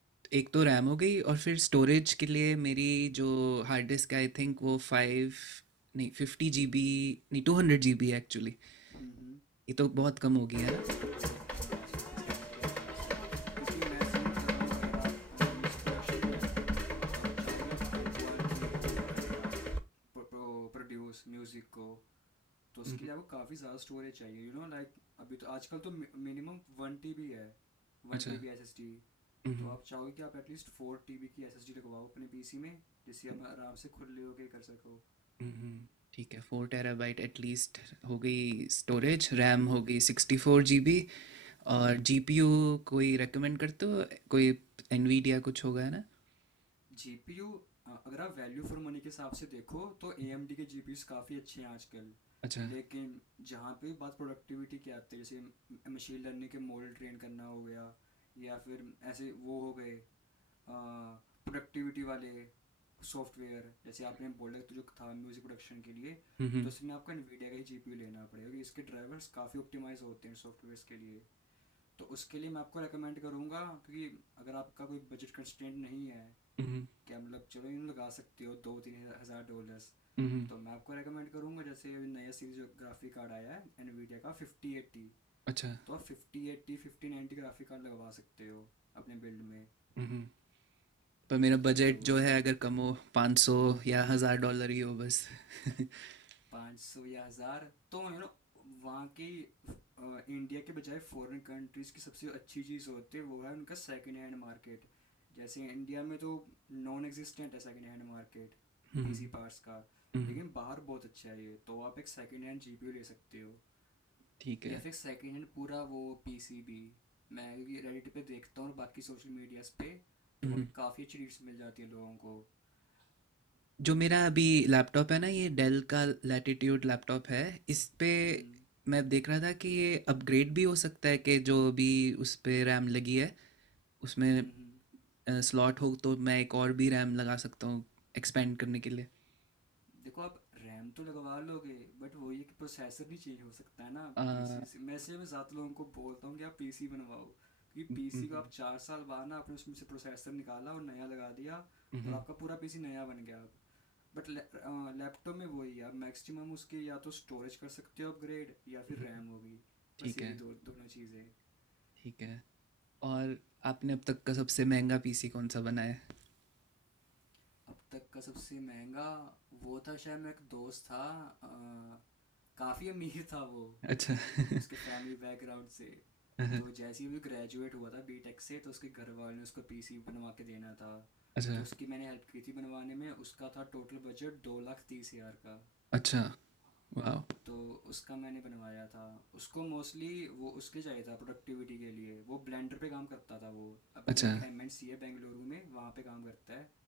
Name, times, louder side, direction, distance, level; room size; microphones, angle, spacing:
voice 1, 0.3-5.6 5.9-8.8 9.8-10.8 22.9-23.0 28.3-28.4 29.4-29.7 35.4-35.8 36.3-44.6 44.9-46.0 52.4-52.7 66.4-66.7 76.6-76.9 80.2-80.5 85.6-85.8 90.0-90.3 91.3-96.2 108.9-109.2 110.1-110.4 114.4-114.8 120.4-120.7 123.8-128.4 128.9-133.3 134.0-134.5 135.3-137.8 138.2-139.1 144.2-144.6 147.9-148.2 151.9-152.2 160.0-160.4 162.2-162.4 163.0-163.4 163.6-166.0 173.9-174.9 176.4-176.6 181.4-181.7 185.9-186.4 186.9-187.2 194.1-194.4, right 5 dB, 60° right, 0.4 m, -31 dB
voice 2, 8.9-9.4 10.9-13.3 13.6-16.8 17.1-19.5 20.1-22.0 22.7-24.9 25.2-27.5 28.0-29.0 29.6-35.0 46.9-52.1 52.6-57.9 58.3-60.0 60.7-61.2 61.5-62.5 63.0-71.2 72.0-76.3 77.1-79.9 80.5-85.1 85.9-88.7 88.9-89.7 91.9-92.2 96.5-108.5 109.0-113.6 114.6-117.0 117.3-120.0 120.4-122.4 122.9-123.0 128.2-128.6 134.3-134.8 139.9-147.5 147.7-153.6 154.1-159.6 160.0-161.3 165.2-165.3 165.9-166.1 167.9-172.0 172.6-173.8 174.5-176.0 176.6-181.0 181.5-185.7 187.4-196.7, equal, 45° left, 3.0 m, -47 dB
sound 1, 10.5-19.8, left 1 dB, 5° left, 0.8 m, -36 dB
6.7 x 3.2 x 4.6 m
head